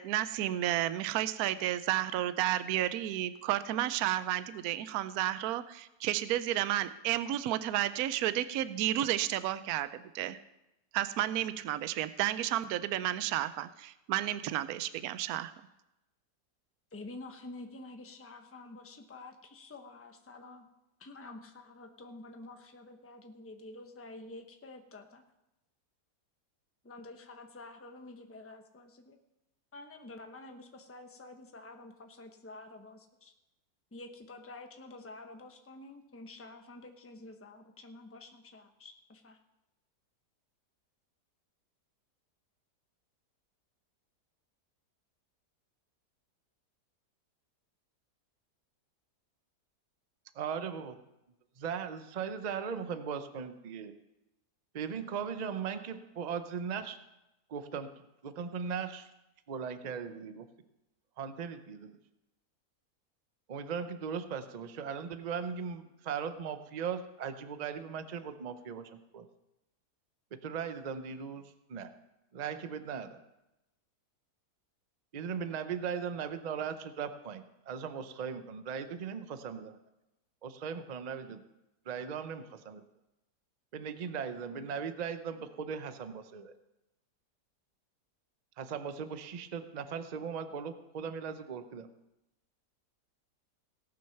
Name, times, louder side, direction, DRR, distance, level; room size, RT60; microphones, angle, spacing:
voice 1, 0.0-10.4 10.9-15.5, right 13 dB, 70° right, 14 dB, 1.0 m, -32 dB
voice 2, 16.9-20.7 21.0-25.2 26.8-29.2 29.7-33.3 33.9-39.4, left 2 dB, 10° left, 5 dB, 0.7 m, -49 dB
voice 3, 50.3-51.0 51.6-53.9 54.7-57.0 57.5-57.9 58.2-59.1 59.5-60.5 61.2-62.0 63.5-69.3 70.4-71.9 72.3-73.2 75.1-79.8 80.4-81.4 81.9-82.8 83.7-86.5 88.6-91.9, right 7 dB, 45° right, 10 dB, 0.5 m, -38 dB
18.0 x 6.3 x 5.8 m, 0.92 s
omnidirectional pair, 1.8 m